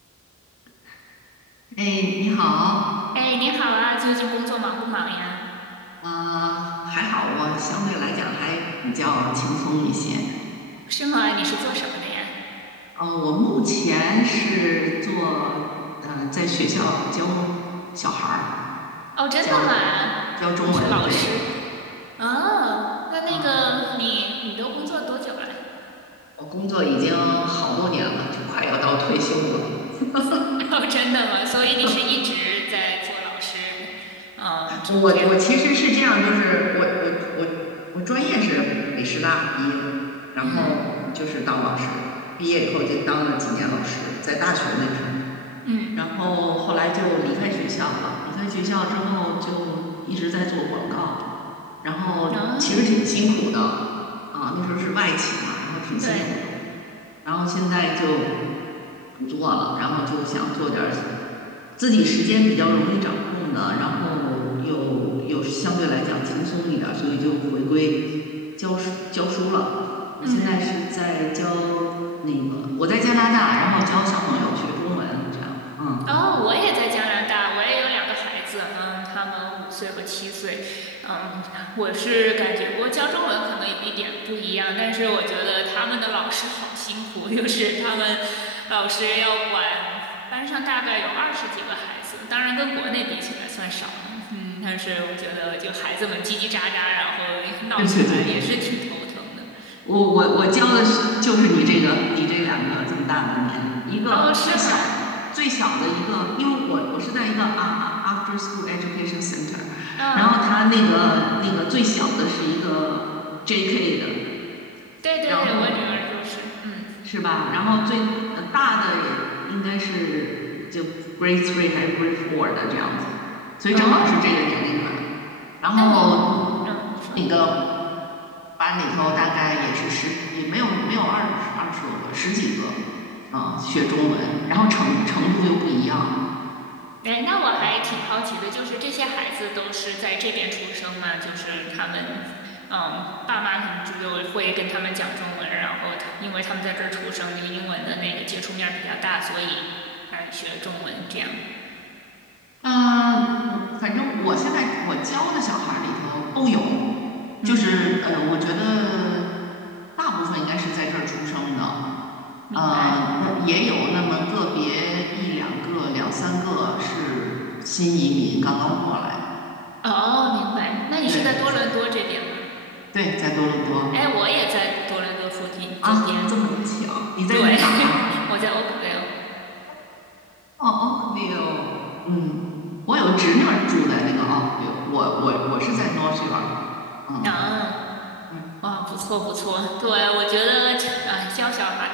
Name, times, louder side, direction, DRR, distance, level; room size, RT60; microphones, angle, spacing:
voice 1, 1.7-2.8 6.0-10.2 13.0-15.6 16.0-17.5 17.9-18.5 19.5-19.7 20.4-21.2 23.3-23.5 26.4-29.6 30.0-30.4 31.8-32.0 34.7-37.5 37.9-38.7 39.0-39.9 40.3-40.8 41.1-42.0 42.4-45.2 46.0-49.8 50.1-51.2 51.8-53.8 54.3-56.4 57.2-58.3 59.2-61.0 61.8-67.9 68.6-69.7 70.2-71.9 72.2-76.0 97.8-98.2 99.9-104.8 105.3-113.0 113.5-114.1 115.3-115.7 117.0-119.2 119.5-120.4 120.7-120.9 121.2-123.0 123.6-125.0 125.6-126.4 127.2-127.6 128.6-132.7 133.3-136.1 152.6-156.8 157.5-159.3 160.0-161.8 162.5-167.3 167.6-169.2 171.1-171.4 172.9-173.9 175.8-176.0 176.3-178.0 179.7-179.8 180.6-181.8 182.0-182.4 182.9-186.5 187.1-187.3 188.3-188.4, left 2 dB, 80° left, -1 dB, 0.9 m, -21 dB
voice 2, 3.1-5.4 10.9-12.3 19.2-20.1 20.7-21.4 22.2-25.6 30.7-34.8 35.1-35.4 40.4-40.8 45.6-46.0 52.3-52.9 56.0-56.3 70.2-70.6 74.3-74.5 76.1-90.0 90.3-99.8 104.1-105.0 110.0-110.3 115.0-116.9 123.7-124.4 125.8-126.1 126.6-127.2 137.0-149.6 150.1-151.4 157.4-157.7 162.5-163.0 169.8-172.5 173.9-176.3 177.3-179.1 187.2-187.8 188.6-191.9, right 3 dB, 70° right, 3 dB, 0.8 m, -24 dB
8.6 x 4.9 x 7.1 m, 2.9 s
head